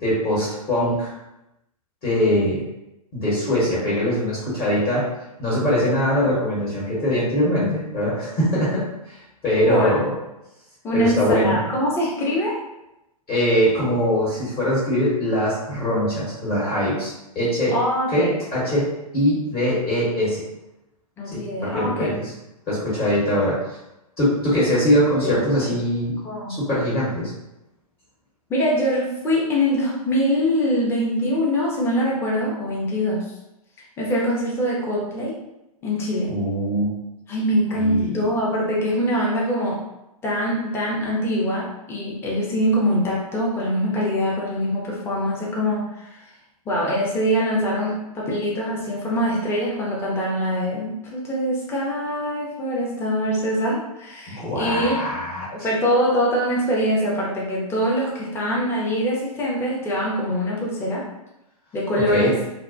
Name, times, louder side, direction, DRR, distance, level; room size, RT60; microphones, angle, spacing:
voice 1, 0.0-1.1 2.0-2.6 3.1-5.1 5.4-9.1 9.4-10.1 10.9-11.6 13.3-17.8 18.1-20.5 21.3-22.3 22.7-23.6 24.2-26.2 26.6-27.3 36.3-36.9 37.7-38.1 54.4-55.7 61.9-62.4, equal, 30° left, -8 dB, 1.0 m, -22 dB
voice 2, 9.5-10.0 10.8-12.5 17.7-18.3 21.2-22.1 25.2-25.4 26.2-26.6 28.5-33.2 34.0-35.3 35.8-36.3 37.3-39.8 40.2-46.2 46.7-55.0 55.5-61.0 61.7-62.3, equal, 15° left, -4 dB, 0.6 m, -23 dB
2.4 x 2.1 x 2.5 m, 0.92 s
hypercardioid pair, 115°, 19 cm